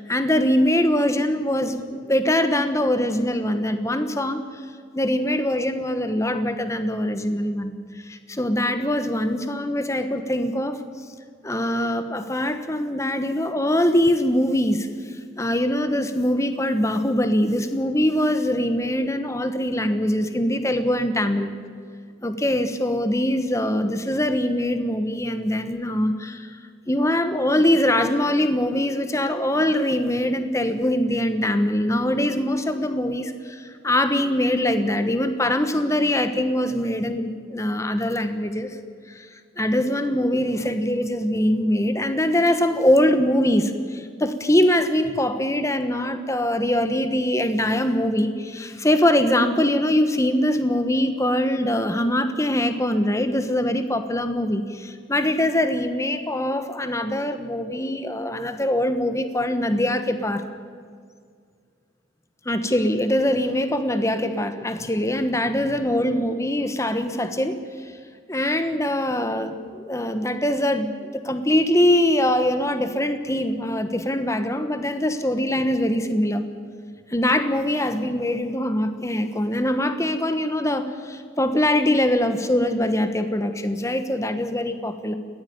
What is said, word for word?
and the remade version was better than the original one. That one song, the remade version was a lot better than the original one. So that was one song which I could think of. Uh, apart from that, you know, all these movies, uh, you know, this movie called Bahubali, this movie was remade in all three languages, Hindi, Telugu, and Tamil. Okay, so these uh, this is a remade movie, and then uh, you have all these Rajmouli movies which are all remade in Telugu, Hindi, and Tamil. Nowadays, most of the movies are being made like that. Even Param Sundari, I think, was made in uh, other languages. That is one movie recently which is being made, and then there are some old movies. The theme has been copied and not uh, really the entire movie. Say, for example, you know, you've seen this movie called uh, Hum Aapke Hain Kaun, right? This is a very popular movie, but it is a remake of another movie, uh, another old movie called Nadia Ke Paar. Actually, it is a remake of Nadia Ke Paar, actually, and that is an old movie starring Sachin, and uh, uh, that is a completely uh, you know different theme, uh, different background, but then the storyline is very similar. And that movie has been made into Hum Aapke Hain Kaun. And Hum Aapke Hain Kaun, you know the popularity level of Suraj Bajatiya Productions, right? So that is very popular.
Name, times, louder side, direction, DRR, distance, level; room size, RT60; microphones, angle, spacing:
voice 1, 0.0-4.6 4.9-10.8 11.4-21.5 22.2-38.8 39.1-39.3 39.6-60.4 62.4-67.9 68.3-76.5 77.1-85.1, left 1 dB, 15° left, 9 dB, 1.1 m, -23 dB
21.0 x 16.0 x 9.5 m, 2.1 s
head